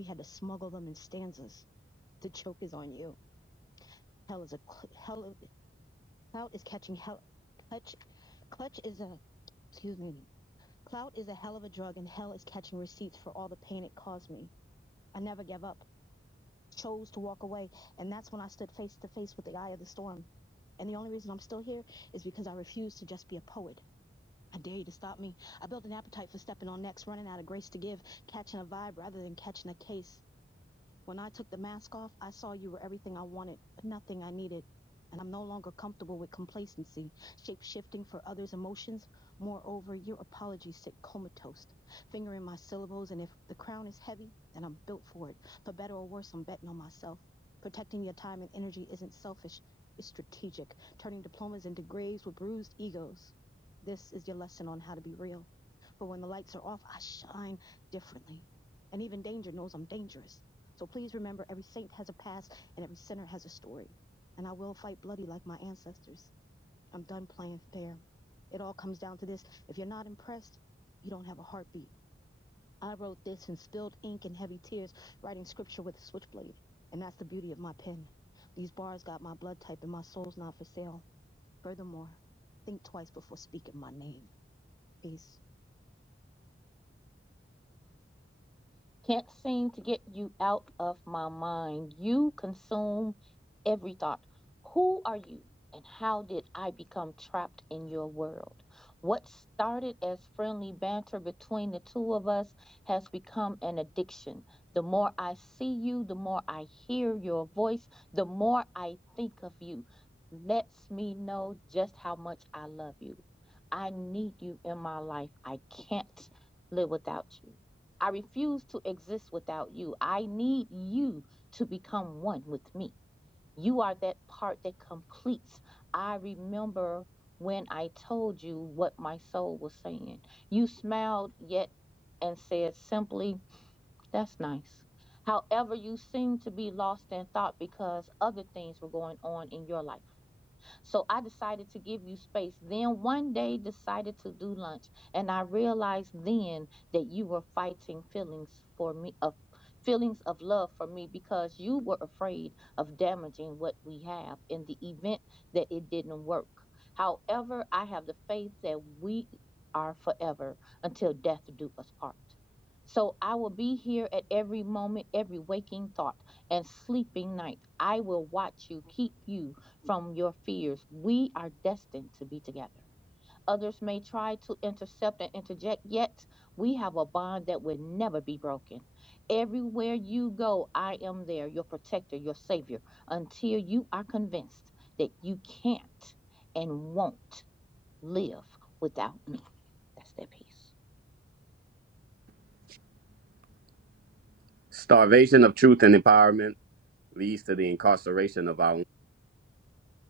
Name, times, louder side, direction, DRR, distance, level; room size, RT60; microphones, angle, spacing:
voice 1, 0.0-1.6 2.2-3.2 3.8-4.0 4.3-5.4 6.3-7.2 7.7-9.2 9.7-10.3 10.6-14.5 15.1-15.8 16.7-20.3 20.8-23.8 24.5-30.2 31.1-34.6 35.1-47.2 47.6-49.6 50.0-53.3 53.8-55.5 55.8-58.4 58.9-60.4 60.8-63.9 64.4-66.3 66.9-68.0 68.5-70.5 71.0-71.9 72.8-76.6 76.9-78.1 78.4-81.0 81.6-82.2 82.7-84.3 85.0-85.4, left 1 dB, 20° left, 6.8 m, -44 dB
voice 2, 89.0-93.1 93.7-94.2 94.6-95.4 95.7-98.5 98.7-110.0 110.3-113.2 113.7-116.3 116.7-117.4 118.0-121.2 121.5-122.9 123.6-127.0 127.4-131.7 132.2-133.7 134.1-140.0 140.6-156.4 156.8-159.3 159.7-161.7 162.0-162.1 162.9-172.7 173.2-184.6 185.0-187.4 188.0-189.5 190.2-190.7, equal, 5° left, 1.7 m, -35 dB
voice 3, 194.7-196.5 197.2-198.8, right 4 dB, 50° right, 0.5 m, -20 dB
open air
head